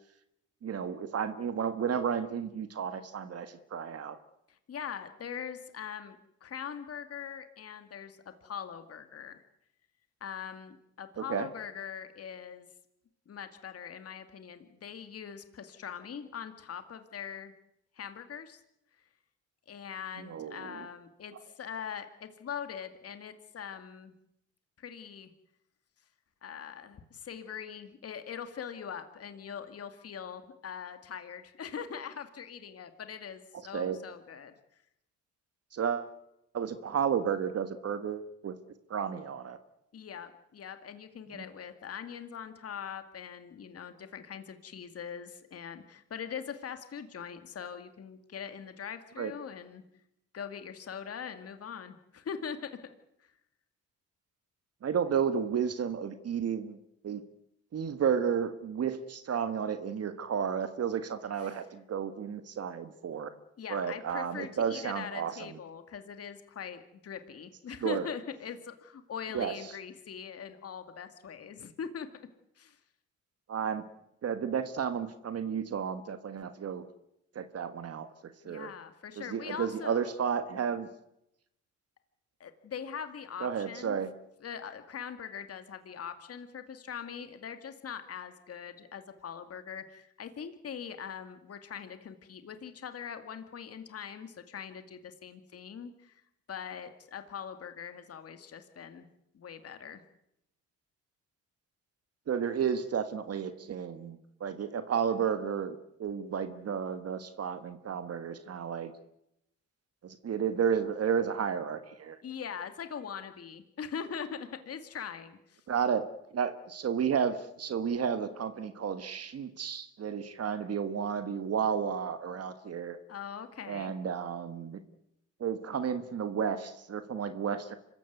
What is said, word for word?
you know, if I'm in, whenever I'm in Utah next time that I should try out? Yeah, there's um, Crown Burger and there's Apollo Burger. Um, Apollo okay. Burger is much better, in my opinion. They use pastrami on top of their hamburgers, and oh. um, it's uh, it's loaded and it's um, pretty uh, savory. It, it'll fill you up, and you'll you'll feel uh, tired after eating it. But it is so okay. so good. So that was Apollo Burger. Does a burger with pastrami on it. Yep, yep, and you can get it with onions on top, and you know, different kinds of cheeses, and but it is a fast food joint, so you can get it in the drive-through right. and go get your soda and move on. I don't know the wisdom of eating a cheeseburger with pastrami on it in your car. That feels like something I would have to go inside for. Yeah, but, I prefer um, to eat it at a awesome. table because it is quite drippy. Sure. It's oily yes. and greasy in all the best ways. um, the, the next time I'm, I'm in Utah, I'm definitely gonna have to go check that one out for sure. Yeah, for sure. Does the, we does also, the other spot have? They have the option. Go ahead, sorry. Uh, Crown Burger does have the option for pastrami. They're just not as good as Apollo Burger. I think they um, were trying to compete with each other at one point in time, so trying to do the same thing. But Apollo Burger has always just been way better. So there is definitely a king. Like Apollo Burger is like the the spot, and Crown Burger is kind of like. It is, there is there is a hierarchy here. Yeah, it's like a wannabe. It's trying. Got it. Got, so we have so we have a company called Sheetz that is trying to be a wannabe Wawa around here. Oh, okay. And um, they've come in from the west. They're from like Western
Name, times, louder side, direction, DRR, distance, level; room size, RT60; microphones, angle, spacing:
voice 1, 0.6-4.2 11.2-11.5 20.2-20.9 33.7-34.0 35.7-36.1 36.5-38.5 38.9-39.6 41.3-41.4 49.2-49.3 54.8-56.8 57.0-57.2 57.7-63.3 63.7-65.6 67.8-68.1 69.3-69.7 73.5-73.8 74.2-76.9 77.3-78.1 78.4-78.7 79.2-80.9 83.4-84.1 102.3-108.9 110.0-112.2 115.7-116.1 116.3-123.0 123.7-124.8 125.4-127.8, right 7 dB, 55° right, 10 dB, 1.6 m, -32 dB
voice 2, 4.7-9.4 10.2-12.7 13.3-17.5 18.0-18.6 19.7-24.1 24.8-25.3 26.4-34.5 39.9-49.8 50.3-52.7 61.4-61.6 63.6-72.1 72.6-72.8 78.4-80.1 82.4-84.0 84.4-96.2 96.5-99.1 99.3-100.0 112.2-115.6 123.1-123.9, left 7 dB, 50° left, 9 dB, 2.3 m, -42 dB
25.5 x 15.0 x 9.4 m, 0.81 s
cardioid pair, 90°, 30 cm